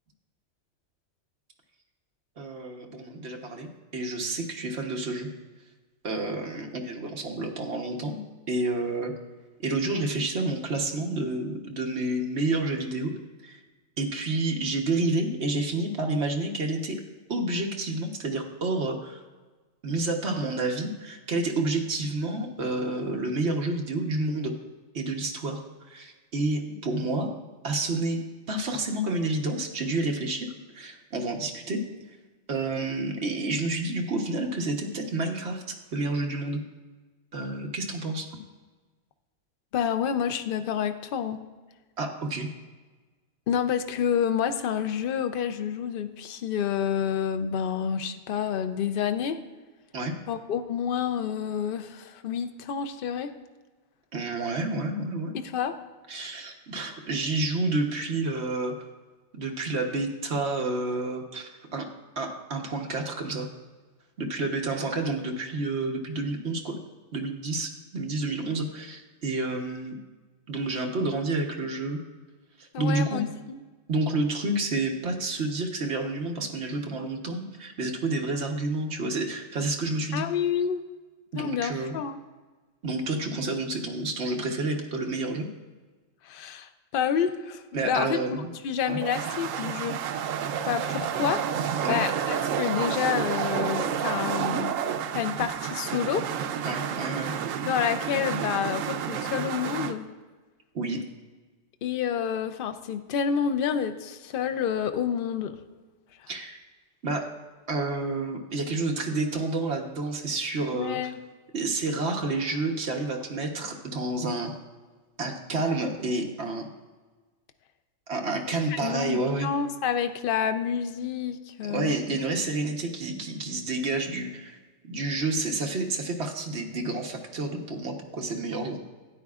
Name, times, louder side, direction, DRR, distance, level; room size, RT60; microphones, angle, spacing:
voice 1, 2.4-5.3 6.0-8.2 8.5-9.1 9.6-13.1 13.4-13.6 14.0-17.0 17.3-19.2 19.8-24.5 24.9-25.6 25.9-27.3 27.6-28.2 28.5-31.8 32.5-35.6 35.9-36.6 37.3-38.3 42.0-42.5 49.9-50.1 54.1-55.3 56.1-58.7 59.3-61.9 62.2-63.5 64.2-66.8 67.1-70.0 70.5-72.0 72.6-73.3 73.9-80.2 81.3-82.0 82.8-85.5 87.7-88.5 88.9-89.0 90.8-90.9 91.8-92.0 96.6-97.3 100.7-101.0 106.3-106.6 107.0-107.3 107.7-111.1 111.5-114.5 115.2-116.7 118.1-119.5 121.7-124.6 124.9-128.8, right 2 dB, 55° right, 2 dB, 1.3 m, -29 dB
voice 2, 39.7-41.4 43.5-49.4 50.3-53.3 55.3-55.7 72.7-73.6 80.1-80.8 81.3-82.2 86.2-90.0 90.6-91.4 91.9-94.8 95.1-96.3 97.6-100.1 101.8-105.6 110.7-111.2 118.4-122.0, left 8 dB, 55° left, 8 dB, 0.7 m, -29 dB
sound 1, 88.8-99.9, right 8 dB, 80° right, 1.0 m, -30 dB
13.0 x 9.4 x 2.4 m, 1.3 s
omnidirectional pair, 1.3 m